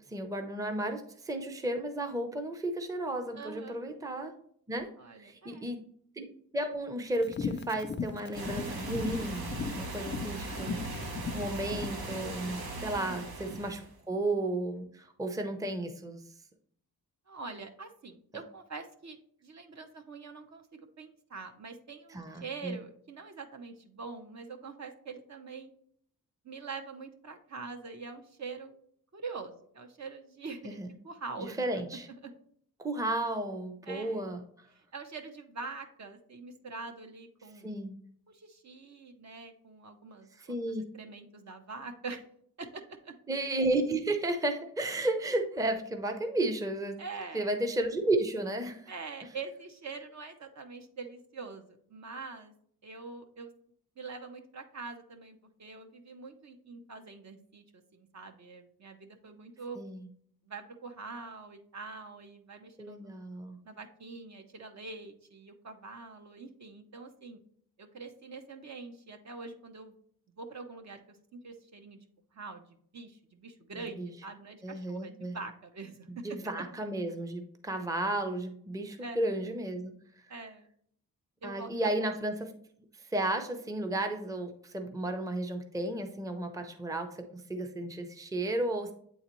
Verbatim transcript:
Assim, eu guardo no armário, você sente o cheiro, mas a roupa não fica cheirosa, pode Aham. aproveitar, né. Olha, E é. e te tem algum um cheiro que te faz ter uma lembrança ruim? Uma coisa assim, tipo, um momento, sei lá, você se machucou, ou você não tem isso? S Olha, assim, eu Tá. confesso que de lembrança ruim eu não consigo pensar, mas tem um Tá, cheiro hum. que não exatamente bom, mas eu confesso que ele também me leva muito pra casa e é um cheiro curioso, é o cheiro de de Aham. curral. Diferente. Curral, É. boa. É um cheiro de vaca, assim, misturado ali com Sim. com xixi, né, com algumas outros Sim. excrementos da vaca. Sim. É, porque vaca é bicho, porque É. vai ter cheiro de bicho, né. É, esse cheiro não é exatamente delicioso, mas eu eu s me leva muito pra casa também, porque eu vivi muito em em fazenda e sítio, assim, sabe, eh, minha vida foi muito Sim. vai para o curral e tal, e vai Que mexendo no legal. na vaquinha e tira leite, e o cavalo, enfim. Então, assim, eu cresci nesse ambiente e até hoje quando eu vou pra algum lugar que eu sinto esse cheirinho de curral, de bicho, de bicho De grande, bicho. sabe, não é de cachorro, é Aham, de é. vaca mesmo. De vaca mesmo, de cavalo, de bicho É. grande mesmo. É. Eu Ah, volto e pra aí na casa. França v você acha, assim, lugares ou você mora numa região que tem, assim, alguma parte rural que você consiga sentir esse cheiro ou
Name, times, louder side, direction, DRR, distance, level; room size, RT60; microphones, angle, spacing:
voice 1, 0.1-4.3 4.7-4.9 5.2-5.8 6.2-6.3 6.5-10.8 11.3-16.2 22.1-22.8 30.6-30.9 31.4-32.1 32.8-34.4 37.6-38.0 40.4-40.8 43.3-47.0 47.3-48.9 59.8-60.1 62.8-63.6 74.0-74.1 74.6-75.4 76.1-79.9 81.4-82.5 83.1-88.9, right 1 dB, 10° right, 6 dB, 0.6 m, -33 dB
voice 2, 3.3-3.8 5.0-5.7 12.7-13.2 17.3-25.7 26.4-28.7 29.1-31.6 32.1-32.3 33.9-34.3 34.7-37.8 38.3-42.2 42.6-43.1 47.0-47.5 48.9-52.5 52.8-53.5 54.0-59.8 60.5-63.2 63.6-67.4 67.8-70.0 70.4-72.0 72.3-76.4 79.0-79.3 80.3-80.7 81.4-82.2, right 4 dB, 50° right, 6 dB, 0.7 m, -44 dB
sound 1, 7.2-12.0, left 6 dB, 35° left, 0.4 m, -37 dB
sound 2, 8.3-13.9, right 2 dB, 80° right, 1.1 m, -39 dB
8.2 x 3.9 x 3.0 m, 0.63 s
wide cardioid pair, 100°, 36 cm